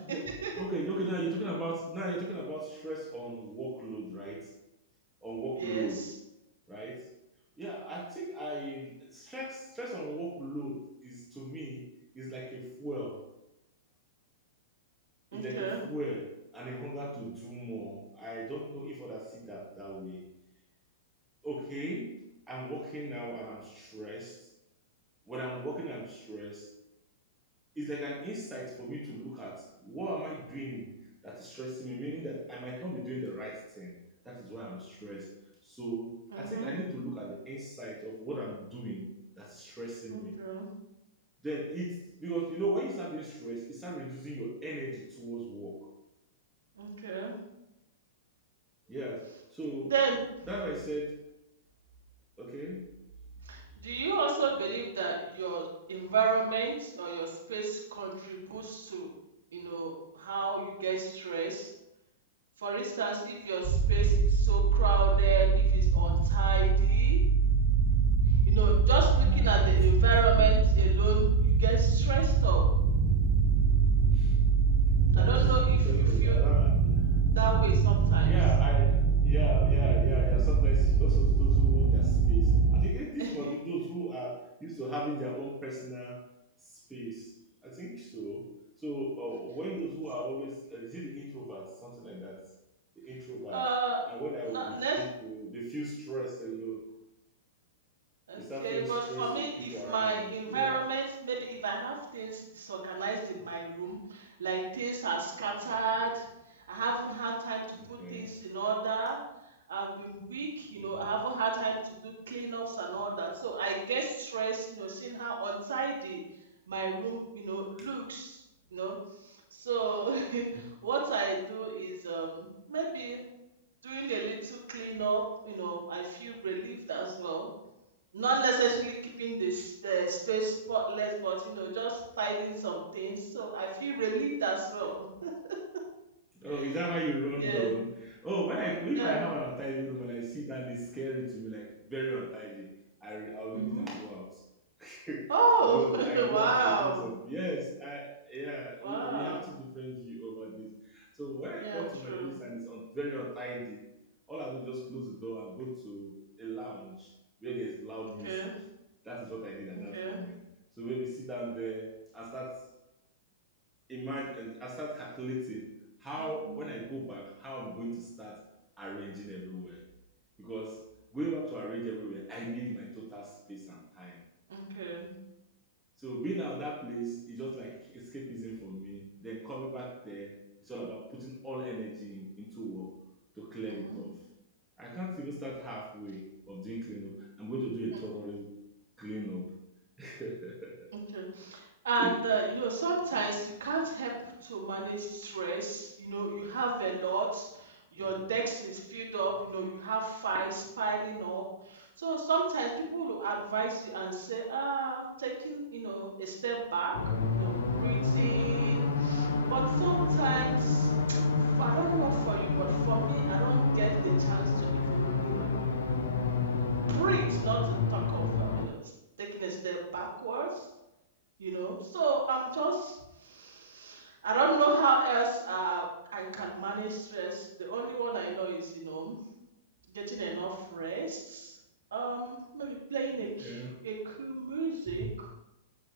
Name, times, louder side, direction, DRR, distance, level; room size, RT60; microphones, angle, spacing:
voice 1, 0.0-4.5 5.2-6.1 6.7-7.1 7.6-13.2 15.3-20.3 21.4-22.2 22.5-24.5 25.3-26.7 27.8-30.9 31.2-33.9 34.2-35.3 35.6-39.1 39.4-40.4 41.4-45.9 48.9-49.9 50.5-51.2 52.4-52.8 64.0-64.3 69.2-70.1 70.3-70.5 74.1-74.4 75.1-75.5 75.8-77.1 78.2-86.2 86.6-87.3 87.6-88.5 88.8-92.4 93.0-93.7 94.0-96.8 98.4-100.8 105.7-105.8 107.7-108.3 110.7-111.2 120.6-120.7 129.5-129.7 136.3-142.7 143.0-144.4 144.8-145.3 145.6-153.9 154.3-157.1 157.4-158.5 159.0-160.4 160.8-162.7 163.9-165.7 166.0-168.4 168.8-169.8 170.4-170.8 171.1-174.2 176.0-180.4 180.6-182.9 183.4-184.2 184.8-188.5 189.0-189.5 190.0-190.9 192.0-192.2 198.0-198.3 209.1-209.7 233.2-233.7 234.9-235.1, right 1 dB, 5° right, -6 dB, 2.3 m, -38 dB
voice 2, 5.6-6.1 15.3-15.8 36.3-36.7 40.1-40.7 46.8-47.4 49.9-50.2 53.4-59.1 59.5-61.7 62.6-67.2 68.5-72.6 75.1-76.4 77.3-78.3 83.2-83.5 93.5-94.1 94.4-95.0 98.3-106.3 106.7-109.2 109.7-116.2 116.7-118.4 118.7-119.0 119.2-123.2 123.8-127.5 128.1-135.3 136.6-136.7 137.4-137.7 139.0-139.2 143.5-143.9 145.3-147.1 148.8-149.4 151.6-152.3 158.0-158.5 159.9-160.2 166.2-166.6 174.5-175.1 183.7-184.0 187.9-188.0 191.1-215.6 216.9-218.9 219.2-220.7 221.4-223.0 223.2-229.2 229.9-231.6 231.9-235.3, right 4 dB, 85° right, -2 dB, 2.5 m, -32 dB
sound 1, 63.6-82.9, right 5 dB, 40° right, 1.3 m, -24 dB
sound 2, 206.9-218.7, left 3 dB, 85° left, 0.9 m, -28 dB
8.6 x 7.6 x 3.3 m, 0.87 s
hypercardioid pair, 125°, 0 cm